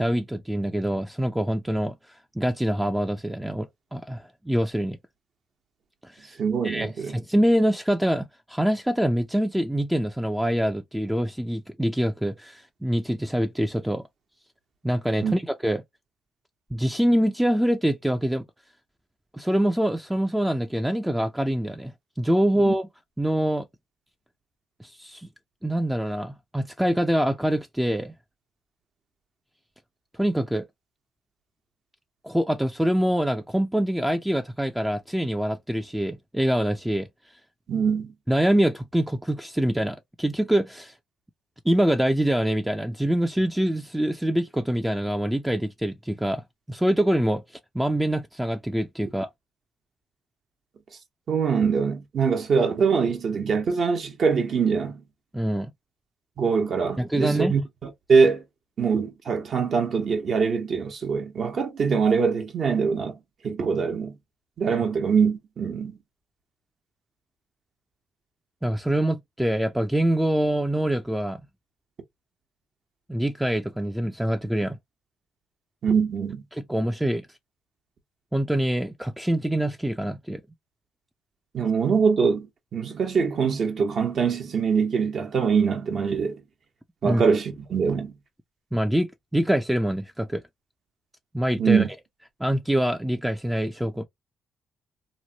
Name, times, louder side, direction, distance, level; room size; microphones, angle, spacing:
voice 1, 0.0-1.9 2.4-5.0 6.0-6.4 6.6-14.0 14.8-15.8 16.7-18.4 19.3-21.9 22.2-22.9 23.2-23.7 24.8-25.3 25.6-28.1 30.2-30.7 32.2-37.1 38.3-40.9 41.7-46.4 46.7-47.4 47.7-49.3 55.3-55.7 57.0-57.6 68.6-71.4 73.1-74.8 76.5-77.3 78.3-80.4 87.0-87.2 88.7-90.4 91.3-91.9 92.4-94.0, right 1 dB, 5° right, 0.4 m, -25 dB
voice 2, 6.4-7.1 15.2-15.3 22.7-22.8 37.7-38.1 51.3-55.0 56.4-58.4 58.8-63.1 63.4-64.1 64.6-66.0 75.8-76.4 81.5-82.5 82.7-86.4 87.0-88.1 91.6-91.9, right 5 dB, 55° right, 0.9 m, -23 dB
3.0 x 2.1 x 2.7 m
cardioid pair, 75°, 0 cm